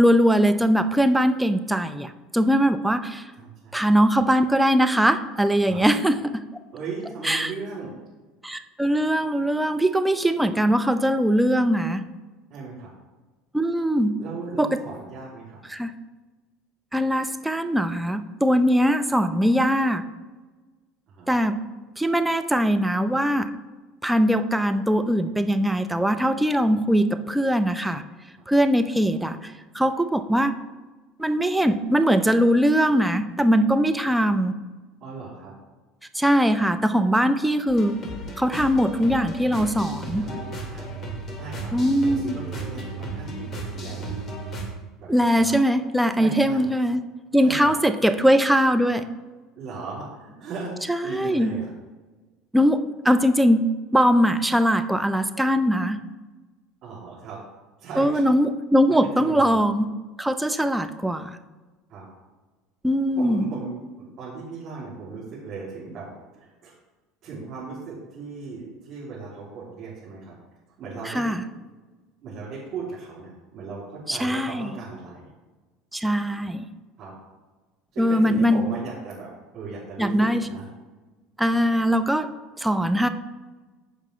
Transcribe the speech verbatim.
รัวๆเลยจนแบบเพื่อนบ้านเกรงใจอะจนเพื่อนบ้านบอกว่าพาน้องเข้าบ้านก็ได้นะคะอะไรอย่างเงี้ย เฮ้ยทำไมรู้เรื่องรู้เรื่องรู้เรื่องพี่ก็ไม่คิดเหมือนกันว่าเขาจะรู้เรื่องนะใช่ไหมครับอืมแล้วแล้วปกติสอนยากไหมครับค่ะอลาสกันเหรอคะตัวเนี้ยสอนไม่ยากอะฮะแต่พี่ไม่แน่ใจนะว่าพันธุ์เดียวกันตัวอื่นเป็นยังไงแต่ว่าเท่าที่ลองคุยกับเพื่อนน่ะค่ะเพื่อนในเพจอะเขาก็บอกว่ามันไม่เห็นมันเหมือนจะรู้เรื่องนะแต่มันก็ไม่ทำ อ๋อเหรอครับใช่ค่ะแต่ของบ้านพี่คือเขาทำหมดทุกอย่างที่เราสอนใช่ครับอืมผมคิดว่าตัวนี้ค่อนข้างที่จะแรงแบบแลใช่ไหมแลไอเทมใช่ครับใช่ไหมกินข้าวเสร็จเก็บถ้วยข้าวด้วยเหรอ ใช ดีจังเลย่อะน้องเอาจริงๆปอมอะฉลาดกว่าอลาสกันนะอ๋อครับใช่เออน้องน้องหมวกต้องลองเขาจะฉลาดกว่าครับอืผมมผมตอนที่พี่เล่าเนี่ยผมรู้สึกเลยถึงแบบถึงความรู้สึกที่ที่เวลาเขากดเรียกใช่ไหมครับเหมือนเราได้ค่ะเหมือนเราได้พูดกับเขาเนี่ยเหมือนเราเข้าใจใช่ว่าเขาต้องการอะไรใช่ครับเอซึ่งเป็นสิ่งที่อมันมันผมอะอยากจะแบบเอออยากจะอยากได้ชรู้สึกนะอาเราก็สอนค่ะ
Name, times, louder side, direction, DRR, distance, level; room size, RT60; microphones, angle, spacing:
voice 1, 0.0-3.3 3.7-6.4 7.2-7.5 8.4-12.1 13.5-14.2 14.6-14.8 15.7-15.9 16.9-20.0 21.3-21.6 22.0-23.5 24.0-28.0 28.5-30.6 31.2-34.6 36.1-38.0 38.4-40.3 41.7-42.4 45.1-47.1 47.3-49.1 50.9-51.5 52.5-53.6 53.9-56.0 58.0-59.9 60.2-61.4 62.8-63.5 71.1-71.4 74.1-74.7 75.9-76.7 78.0-78.6 80.0-80.5 81.4-82.3 82.6-83.1, equal, 5° right, 8 dB, 0.7 m, -21 dB
voice 2, 3.4-3.8 5.7-5.9 6.7-7.9 12.5-12.9 14.2-15.6 21.1-21.3 28.4-28.5 35.0-35.5 40.1-41.0 41.3-41.7 42.1-44.2 45.0-45.6 46.2-46.7 47.4-47.7 49.6-51.7 56.8-57.4 57.8-58.3 58.9-59.6 61.9-62.0 63.2-66.1 66.3-66.7 67.2-70.3 70.8-71.3 72.2-75.3 77.0-77.1 77.9-80.7, right 4 dB, 50° right, -8 dB, 2.9 m, -37 dB
sound 1, 37.7-44.7, right 2 dB, 30° left, 2.2 m, -34 dB
15.0 x 5.0 x 3.3 m, 1.3 s
hypercardioid pair, 70°, 0 cm